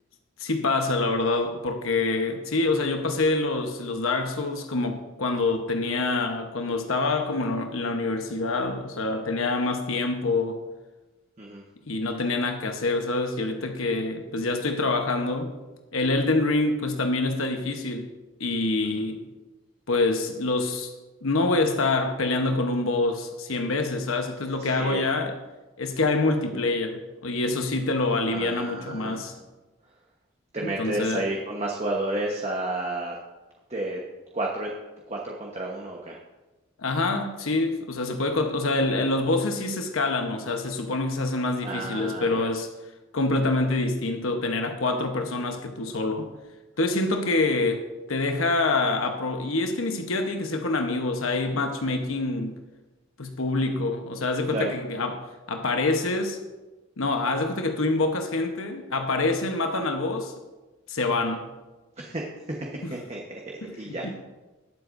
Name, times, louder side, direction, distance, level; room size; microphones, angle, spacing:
voice 1, 0.4-10.6 11.9-15.5 15.9-18.1 18.4-19.2 19.9-20.9 21.2-25.3 25.8-29.3 30.6-31.3 36.8-42.7 43.1-46.3 46.8-52.6 53.2-56.4 57.0-60.3 60.9-61.5 62.8-62.9 63.9-64.1, left 2 dB, 85° left, 1.0 m, -26 dB
voice 2, 24.6-25.0 28.3-29.2 30.5-33.2 33.7-34.0 34.3-34.7 35.1-36.2 41.6-42.5 54.5-54.7 62.0-62.6 62.9-64.1, right 2 dB, 30° right, 1.1 m, -31 dB
20.0 x 7.9 x 2.6 m
head